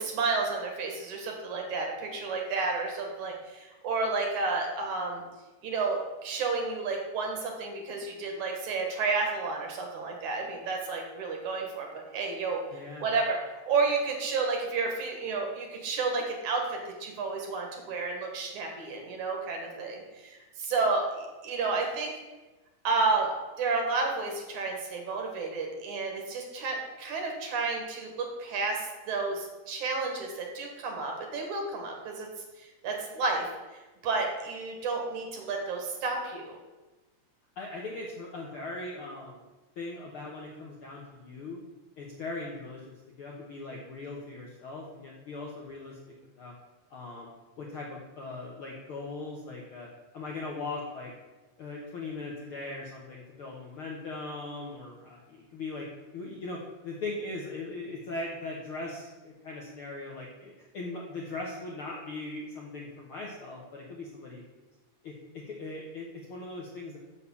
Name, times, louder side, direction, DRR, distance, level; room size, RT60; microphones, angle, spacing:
voice 1, 0.0-5.2 5.6-11.9 12.1-22.1 22.8-23.3 23.6-32.3 32.8-33.5 34.0-36.6, right 4 dB, 65° right, 2 dB, 2.8 m, -31 dB
voice 2, 12.7-13.1 37.6-39.4 39.8-41.6 42.0-46.0 46.4-46.5 46.9-49.9 50.1-51.1 51.6-55.9 56.1-64.4 65.0-67.0, left 2 dB, 65° left, -2 dB, 1.4 m, -39 dB
7.0 x 6.6 x 7.0 m, 1.2 s
omnidirectional pair, 3.9 m